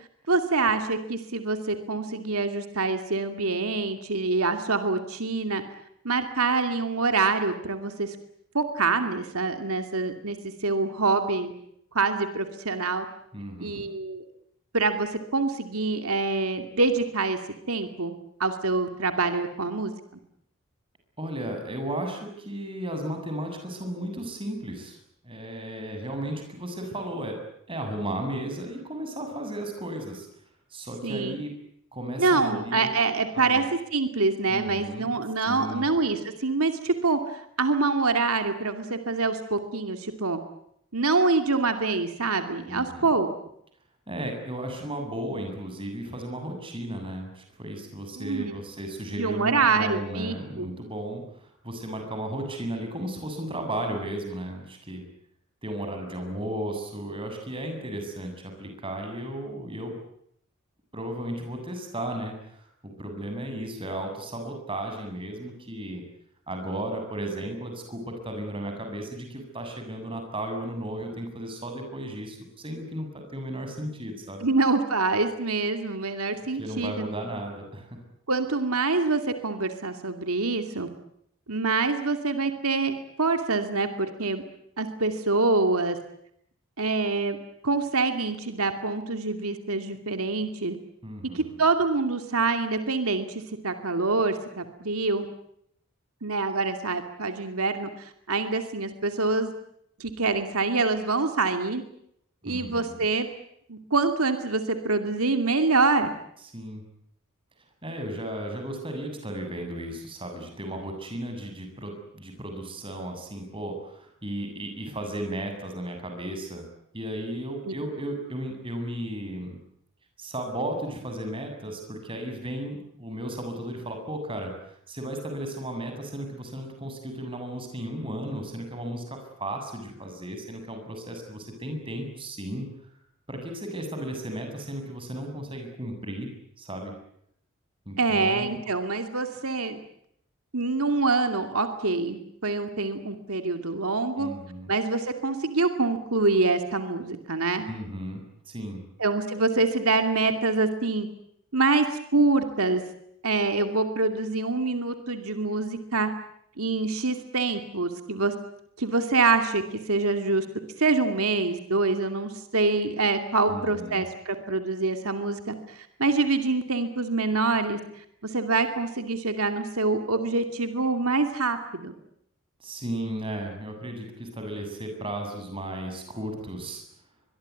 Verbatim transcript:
Você acha que se você conseguir ajustar esse ambiente e a sua rotina, marcar ali um horário para você s focar nessa nessa nesse seu hobby quase profissional Uhum. e para você conseguir, eh, dedicar esse tempo ao seu trabalho com a música? Olha, eu acho que as matemáticas são muito simples. É realmente o que você falou, é é arrumar a mesa e começar a fazer as coisas. Só que aí Sim. começa Não, ali é é a parece simples, né, mas uhum, não não sim. não isso, assim, mas tipo, arrumar um horário para você fazer aos pouquinhos, tipo, não ir de uma vez, sabe, aos Uhum. poucos. É, eu acho uma boa, inclusive, fazer uma rotina, né. Acho que foi isso que você Uhum. você De sugeriu, um muito horário bom, né, fixo. muito bom você marcar uma rotina ali, como se fosse um trabalho mesmo, né. Acho que ter um horário de almoço, eu acho que é interessante aplicar e eu e eu provavelmente vou testar, né. O problema é isso, é a autossabotagem mesmo que agora, por exemplo, a desculpa que tá vindo na minha cabeça é de que tá chegando o Natal e o Ano Novo e eu tenho que fazer só depois disso, sendo que não fa tem o menor sentido, sabe. Não faz mesmo o menor Porque não vai sentido. mudar nada. Quanto mais você conversar sobre isso, mais você vai ter forças, né, porque as pessoas, eh, conseguem te dar pontos de vistas diferentes e que Uhum. todo mundo sai independente se tá calor, se tá frio, né, agora essa época de inverno, ainda assim as pessoas que querem sair, elas vão sair e Uhum. você quanto antes você produzir, melhor. Sim. É, eu já já gostaria de estar vivendo isso, sabe, de ter uma rotina de de pro de produção, assim, pô, e e e fazer metas na minha cabeça. E aí eu eu eu eu me eu me saboto de fazer metas, porque aí vem o meu sabotador e fala: "Pô, cara, você vai estabelecer uma meta, sendo que você não conseguiu terminar uma música em um ano, sendo que é uma música fácil de fazer, sendo que é um processo que você tem tempo sim. Pra que que você quer estabelecer meta, sendo que você não consegue cumprir?", sabe. É, Então então, mas você em um ano, ok, foi um tem um período longo, Uhum. mas você conseguiu concluir essa música, né. Uhum, sim. Então, se você se der metas, assim, mais curtas, eh, eu vou produzir um minuto de música em "x" tempos, que voc que você acha que seja justo, que seja um mês, dois, eu não sei, eh, qual o processo Uhum. pra produzir essa música, mas dividir em tempos menores, você vai conseguir chegar no seu objetivo mais rápido. Sim, é, eu acredito que estabelecer prazos mais curtos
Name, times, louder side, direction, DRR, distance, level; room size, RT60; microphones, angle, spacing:
voice 1, 0.3-5.6 6.0-8.2 8.5-11.5 11.9-13.1 13.6-14.2 14.7-17.4 17.7-19.9 31.0-31.4 32.2-33.6 33.9-40.4 40.9-43.3 48.2-48.5 49.2-50.7 74.4-77.0 78.3-80.9 81.5-84.4 84.8-86.0 86.8-87.4 87.6-90.8 91.3-95.3 96.2-99.5 100.0-101.8 102.4-103.3 103.7-106.1 117.7-117.8 138.0-139.8 140.5-144.3 144.7-147.7 149.0-151.1 151.5-152.8 153.2-156.1 156.6-158.3 158.8-160.5 160.8-171.9, right 3 dB, 85° right, 7 dB, 2.6 m, -25 dB
voice 2, 13.3-13.9 21.2-25.0 25.2-27.4 27.7-30.3 30.7-31.5 31.9-32.9 33.3-33.6 34.5-35.1 35.5-35.9 42.7-43.1 44.1-55.0 55.6-60.0 60.9-66.0 66.5-74.5 76.6-78.0 91.0-91.5 102.5-103.0 106.4-106.8 107.8-116.7 116.9-119.6 120.2-132.7 133.3-136.3 136.6-136.9 137.9-138.6 144.2-144.7 147.7-148.8 163.5-164.0 172.6-176.8, right 1 dB, 25° right, 5 dB, 7.3 m, -35 dB
24.5 x 22.0 x 9.5 m, 0.71 s
head